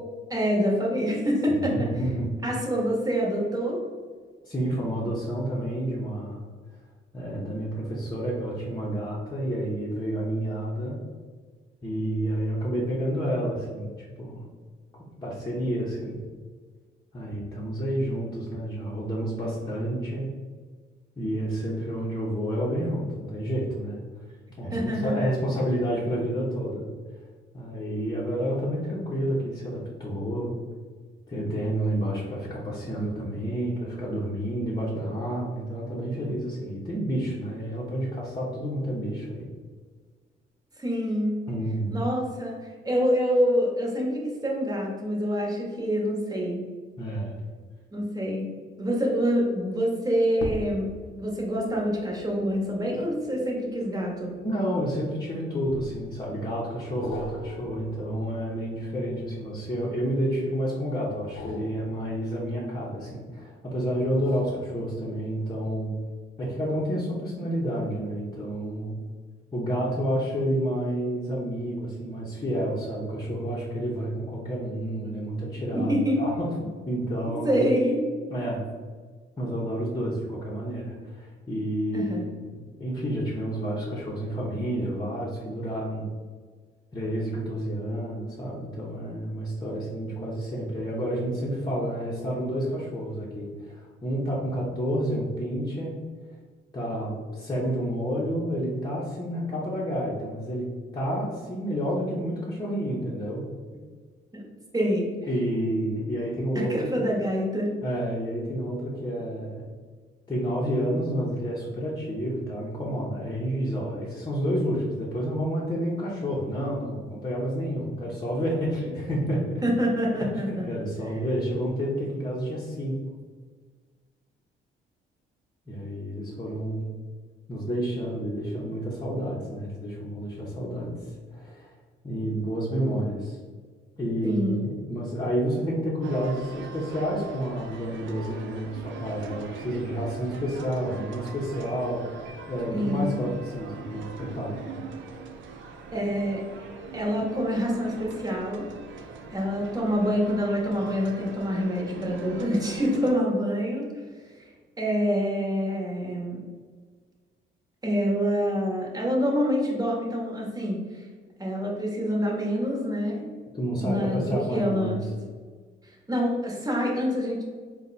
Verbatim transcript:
É, da família. A sua você adotou? Sim, foi uma adoção também de uma eh, da minha professora, que ela tinha uma gata, e aí veio a ninhada, e aí eu acabei pegando ela, assim, tipo, com parceria, assim. Aí estamos aí juntos, né? Já rodamos bastante, e é sempre onde eu vou, ela vem junto, não tem jeito, né? É responsa- é responsabilidade para a vida toda. Aí agora ela tá bem tranquila, que se adaptou, tem o terreno lá embaixo para ficar passeando também, para ficar dormindo embaixo da árvore, então ela tá bem feliz assim. E tem bicho, né? Ela pode caçar tudo quanto é bicho aí. Sim. Uhum. Nossa, eu, eu, eu sempre quis ter um gato, mas eu acho que, não sei, É. não sei. Você, você, você gostava de cachorro antes também, ou você sempre quis gato? Não, eu sempre tive tudo, assim, sabe? Gato, cachorro, gato, cachorro, então é meio diferente, assim. Você, eu, eu me identifico mais com o gato, eu acho que ele é mais a minha cara, assim. Apesar de eu adorar os cachorros também, então. É que cada um tem a sua personalidade, né? Então. O gato eu acho ele mais amigo, assim, mais fiel, sabe? O cachorro eu acho que ele vai com qualquer um, ele é muito atirado e tal. Então, Sei. é, mas eu adoro os dois de qualquer maneira. Aham. E, enfim, já tivemos vários cachorros em família, vários que duraram treze, quatorze anos, sabe? Então é uma história assim de quase sempre. Aí agora a gente sempre fala, né? Estavam dois cachorros aqui. Um tá com quatorze, é um pinche, tá cego de um olho, ele tá assim na capa da gaita, mas ele tá assim melhor do que muito cachorrinho, entendeu? Sei. E, e aí tem o A outro capa que, da gaita. é, e aí tem outro que é, tem nove anos, mas ele é super ativo e tal, me incomoda. Aí a gente diz, ó, esses são os dois últimos, depois não vamos manter nenhum cachorro. Não, não, não vamos pegar mais nenhum, quero só ver. Quero só ver. Chegou um tempo que aqui em casa tinha cinco. E aí eles foram nos deixando e deixando muitas saudades, né? Eles deixam, vão deixar saudades e boas memórias. Sim. E, mas aí você tem que ter cuidados especiais com a dona idosa que vem na sua casa. Ela precisa de ração especial, alimento especial. É, o que mais Sim. que ela precisa? Que prepara. É, ela come ração especial. Ela toma banho, quando ela vai tomar banho, ela tem que tomar remédio para dor antes de tomar banho. É, ela, ela normalmente dorme, então, assim, ela precisa andar menos, né? Tu não sai pra na- do passear que com ela ela. antes? Não, sai antes a gente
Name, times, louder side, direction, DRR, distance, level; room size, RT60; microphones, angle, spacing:
voice 1, 0.3-1.9 2.4-3.8 24.7-25.1 40.8-41.4 41.9-42.6 42.8-46.6 47.9-48.5 48.8-54.3 75.7-76.2 77.4-78.0 81.9-82.3 104.3-104.4 104.7-105.1 106.5-107.7 119.6-120.9 134.2-134.6 142.7-143.2 145.9-146.4 146.9-148.7 149.3-153.9 154.4-156.4 157.8-161.1 161.4-163.3 163.8-165.0 165.8-167.4, equal, 20° right, -2 dB, 1.3 m, -26 dB
voice 2, 1.5-2.3 4.5-6.4 7.1-11.0 11.8-13.9 14.2-14.4 15.2-16.2 17.1-20.3 21.2-24.0 24.6-26.9 27.5-30.5 31.3-39.4 41.5-42.0 47.0-47.3 54.4-65.9 66.4-69.0 69.5-75.9 76.2-77.6 78.3-78.6 79.4-86.1 86.9-95.9 96.7-100.7 100.9-103.4 105.3-106.7 107.8-109.7 110.3-119.4 120.4-123.0 125.7-126.9 127.5-130.9 131.3-131.7 132.0-133.4 134.0-144.6 163.5-165.0, equal, 20° left, -7 dB, 0.9 m, -30 dB
sound 1, 49.1-49.5 50.3-55.0 55.7-56.3 57.0-60.0 61.2-63.3 64.0-65.4 65.9-66.0, left 2 dB, 90° left, 0.7 m, -42 dB
sound 2, 136.0-153.1, right 4 dB, 70° right, 0.6 m, -41 dB
4.1 x 2.3 x 4.1 m, 1.5 s
cardioid pair, 90°, 20 cm